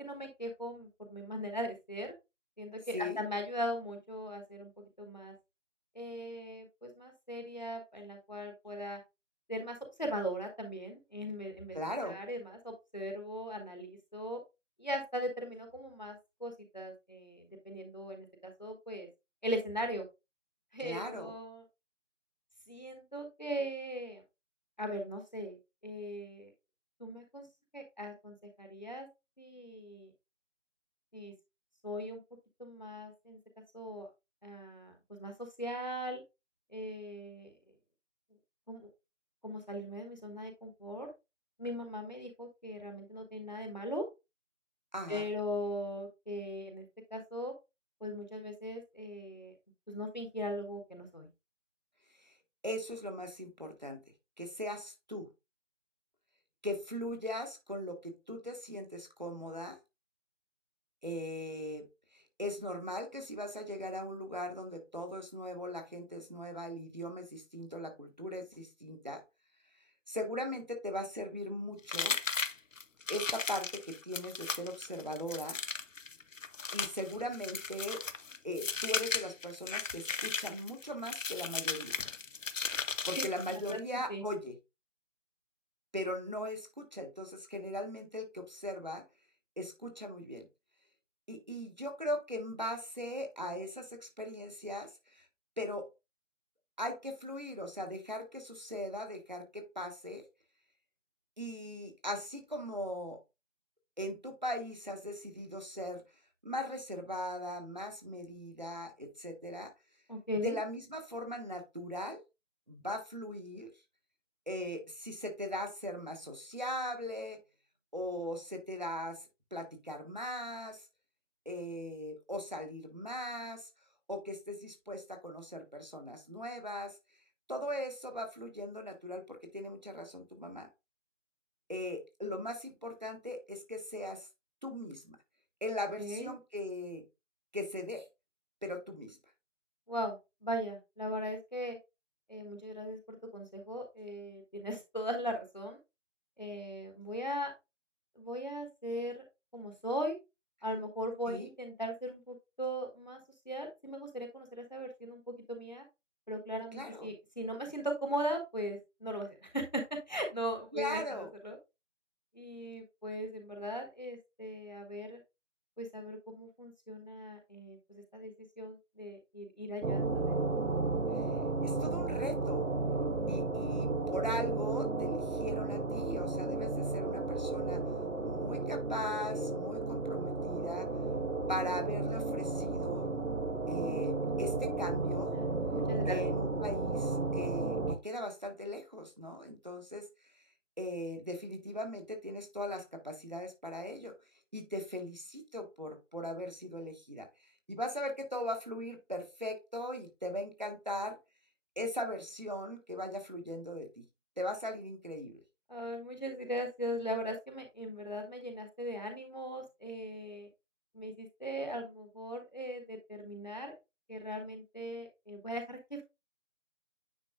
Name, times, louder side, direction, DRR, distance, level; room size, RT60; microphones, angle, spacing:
voice 1, 0.0-2.1 2.6-5.3 5.9-9.0 9.5-11.8 12.0-14.4 14.8-19.1 19.4-20.0 20.7-21.6 22.7-24.2 24.8-25.6 25.8-26.5 27.0-27.5 27.7-29.1 29.4-30.1 31.1-31.3 31.8-32.2 32.6-33.4 33.7-34.1 34.4-36.2 36.7-37.5 38.7-38.9 39.4-41.1 41.6-44.0 45.1-47.5 48.0-49.5 49.9-51.3 83.2-83.3 83.7-83.8 84.1-84.2 110.1-110.6 136.0-136.3 139.9-141.8 142.3-145.8 146.4-147.5 148.2-149.2 149.5-150.2 150.6-153.2 153.4-155.8 156.3-161.0 161.4-161.6 162.3-165.2 165.8-170.4 185.3-186.2 205.7-210.5 210.9-213.7 214.1-216.0, equal, 35° left, 4 dB, 1.3 m, -39 dB
voice 2, 11.7-12.2 20.8-21.3 44.9-45.2 52.2-52.3 52.6-54.0 54.4-55.3 56.6-59.8 61.0-61.8 62.1-69.2 70.1-72.2 73.1-75.6 76.7-78.0 78.4-82.0 83.0-84.5 85.9-89.0 89.6-90.4 91.3-95.3 95.6-95.9 96.8-100.2 101.4-103.2 104.0-106.0 106.4-109.7 110.4-112.2 112.7-113.7 114.5-117.4 117.9-119.2 119.5-120.8 121.4-123.7 124.1-127.0 127.5-130.7 131.7-134.3 134.6-135.2 135.6-137.0 137.5-138.0 138.6-139.2 151.3-151.5 156.7-157.1 160.7-161.3 171.1-171.2 171.6-172.7 173.3-177.8 178.2-180.9 181.5-183.1 183.7-185.3 186.0-190.0 190.8-194.1 194.5-197.3 197.7-201.2 201.8-204.0 204.4-205.3, left 1 dB, 35° right, 4 dB, 1.3 m, -39 dB
sound 1, 71.9-83.8, left 5 dB, 80° left, 0.8 m, -36 dB
sound 2, 169.8-187.9, right 3 dB, 85° right, 1.5 m, -33 dB
9.1 x 4.3 x 2.5 m, 0.24 s
figure-of-eight pair, 180°, 38 cm